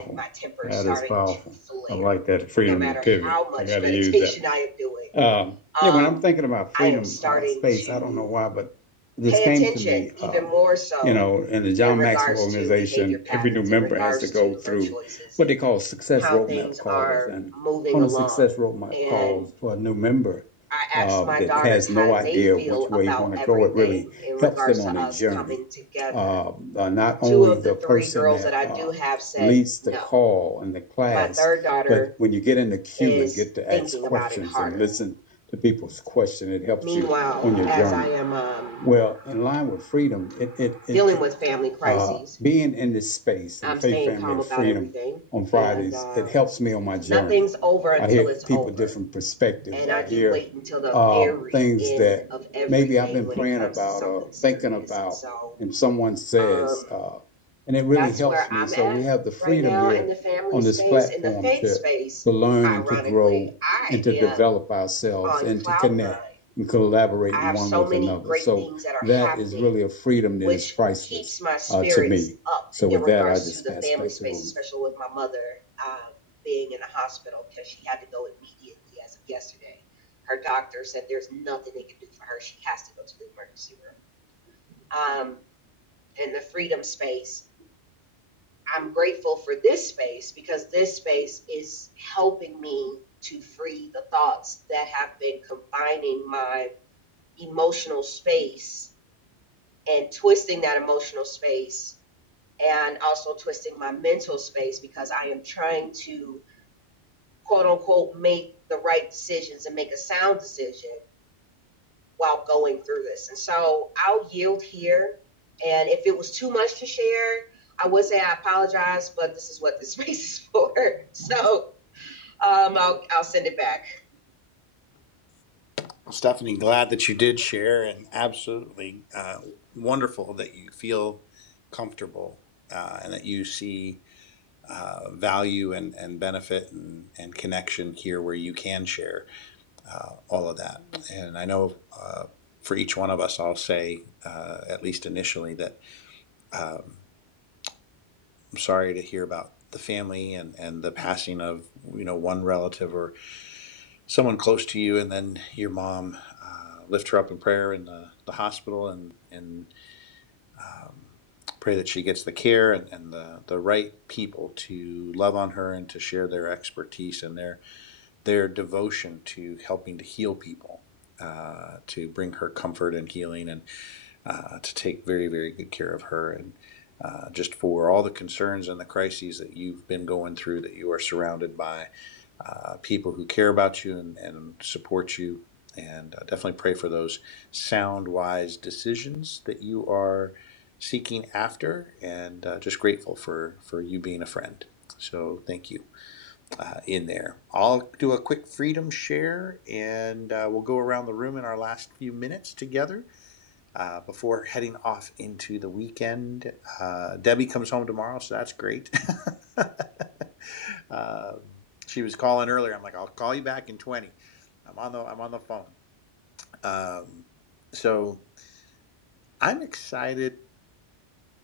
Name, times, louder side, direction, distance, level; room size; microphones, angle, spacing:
voice 1, 0.0-1.4 1.7-2.0 2.6-5.1 5.7-6.2 6.7-8.3 9.3-11.2 11.8-15.2 16.2-18.5 18.9-19.5 20.7-25.6 25.9-26.3 27.2-29.5 29.8-30.1 31.1-32.1 33.0-33.4 33.7-34.9 36.8-38.9 40.9-42.3 43.6-45.2 45.5-46.3 47.0-48.9 49.7-52.1 52.5-54.5 55.1-55.6 56.4-56.8 57.9-59.0 59.4-62.2 62.6-64.4 65.2-66.3 67.3-69.7 70.4-70.7 71.0-72.6 72.9-76.1 76.4-79.7 80.3-81.8 82.2-82.8 83.2-83.9 84.9-85.4 86.2-87.4 88.7-96.7 97.4-98.9 99.9-101.9 102.6-106.4 107.5-108.4 108.7-111.0 112.2-115.1 115.6-117.4 117.8-121.6 121.9-124.0, right 1 dB, 45° right, 1.3 m, -25 dB
voice 2, 0.6-1.5 1.9-4.3 5.1-5.5 5.8-8.7 9.2-10.4 11.0-17.5 17.9-18.1 18.4-20.4 20.9-24.0 24.4-25.6 26.1-28.9 29.4-31.4 31.9-33.8 34.1-35.1 35.6-37.1 37.4-38.0 38.8-41.0 41.8-44.9 45.3-47.4 48.0-50.4 50.9-52.2 52.7-55.2 55.6-57.2 57.7-59.2 59.5-60.0 60.5-61.8 62.3-63.5 63.9-66.1 66.6-68.6 69.0-71.3 71.7-72.3 72.7-74.4, left 2 dB, 10° left, 0.7 m, -23 dB
voice 3, 125.8-132.3 132.7-134.3 134.6-139.6 139.8-142.3 142.6-146.2 146.5-146.9 147.6-147.7 148.5-160.2 160.5-161.0 161.6-170.8 171.2-185.4 185.7-194.6 195.0-203.0 203.7-210.1 210.4-211.4 211.9-214.1 214.7-215.6 216.6-217.2 217.7-218.5 219.4-220.3, left 8 dB, 70° left, 1.0 m, -28 dB
9.1 x 5.1 x 7.8 m
omnidirectional pair, 1.2 m